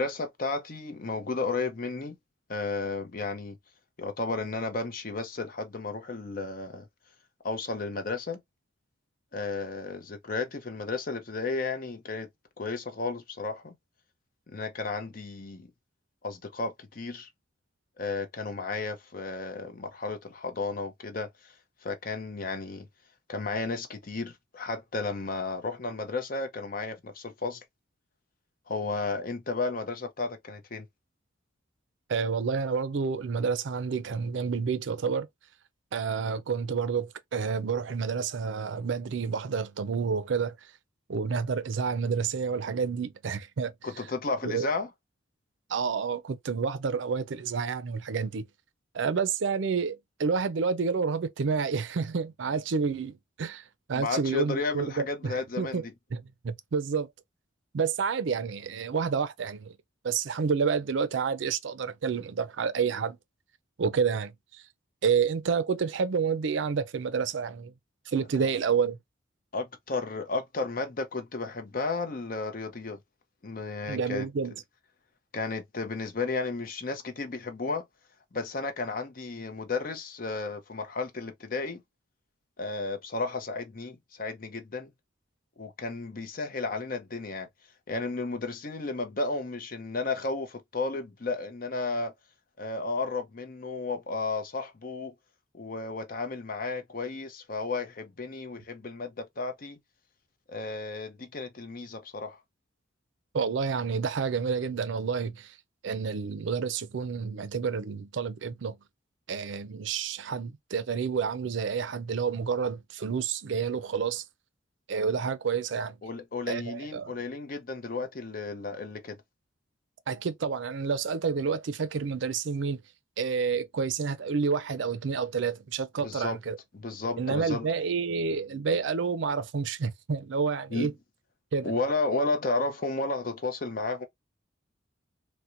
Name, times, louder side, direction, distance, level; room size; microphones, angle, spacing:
voice 1, 0.0-2.2 2.5-3.6 4.0-6.9 7.4-8.4 9.3-12.3 12.6-13.7 14.5-15.7 16.2-17.3 18.0-21.5 21.8-22.9 23.3-27.6 28.7-30.9 43.8-44.9 53.9-55.9 68.4-68.5 69.5-73.0 73.4-74.3 75.3-77.9 78.3-81.8 82.6-84.9 85.6-87.5 87.9-92.1 92.6-95.1 95.5-99.8 100.5-102.4 116.0-119.2 126.0-126.4 126.7-127.7 130.7-130.9 131.6-134.0, left 3 dB, 45° left, 0.7 m, -33 dB
voice 2, 32.1-35.3 35.9-40.5 41.1-43.7 44.4-44.6 45.7-48.4 48.9-53.6 53.9-55.8 56.1-57.1 57.7-59.7 60.0-63.2 63.8-64.6 65.0-67.7 68.1-69.0 73.9-74.5 103.3-105.5 105.8-108.8 109.3-114.2 114.9-116.0 116.5-117.1 120.1-122.8 123.2-126.6 127.2-130.9 131.5-131.7, right 5 dB, 70° right, 0.4 m, -29 dB
4.2 x 2.1 x 2.5 m
head